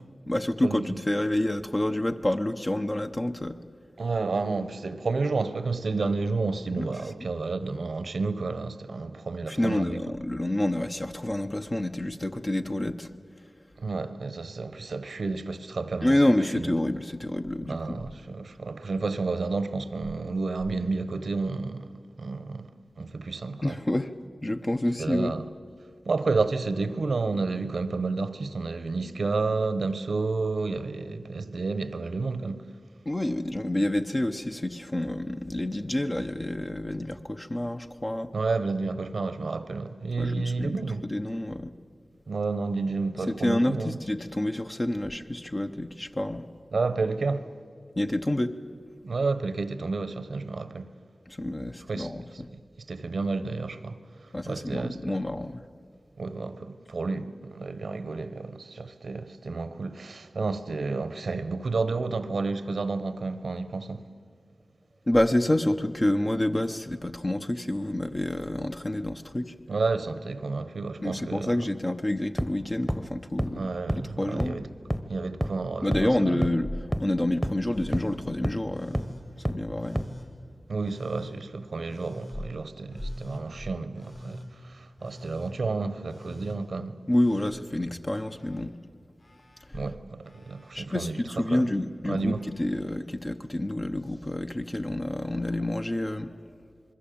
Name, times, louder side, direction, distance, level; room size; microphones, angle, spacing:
voice 1, 0.3-3.6 6.8-6.9 9.5-13.1 16.0-18.0 23.6-24.1 24.4-25.4 33.1-38.3 40.2-40.7 41.1-41.7 43.3-46.4 48.0-48.6 51.4-52.2 54.3-55.6 65.1-69.5 71.0-73.7 74.2-74.6 75.8-76.7 77.0-79.0 79.5-80.0 87.1-88.7 90.7-96.3, left 1 dB, 25° left, 0.9 m, -28 dB
voice 2, 4.0-10.1 13.8-16.2 16.5-16.7 17.6-21.9 22.2-22.7 23.0-23.8 25.0-25.5 26.0-32.6 38.3-41.1 42.3-44.0 46.7-47.6 49.0-51.0 51.9-52.6 52.9-55.2 56.2-64.1 69.7-71.7 73.5-74.7 75.1-76.5 80.7-87.0 89.7-91.7 92.0-92.5, right 3 dB, 85° right, 1.2 m, -31 dB
sound 1, 72.4-72.5 72.9-73.0 73.4-73.5 73.9-74.0 74.4-74.5 74.9-75.0 75.4-75.5 75.9-76.0 76.4-76.5 76.9-77.0 77.4-77.5 77.9-78.0 78.4-78.5 78.9-79.0 79.4-79.5 79.9-80.0, equal, ahead, 1.1 m, -26 dB
Telephone, 77.6-78.2 78.7-79.2 79.7-80.3 80.8-81.3 81.8-82.4 82.9-83.4 83.9-84.5 85.0-85.5 86.0-86.6 87.1-88.6 88.9-89.7 90.2-90.7 91.3-91.8 92.3-92.8 94.0-94.1, equal, 60° left, 6.1 m, -45 dB
27.0 x 21.5 x 8.7 m
wide cardioid pair, 90°, 0 cm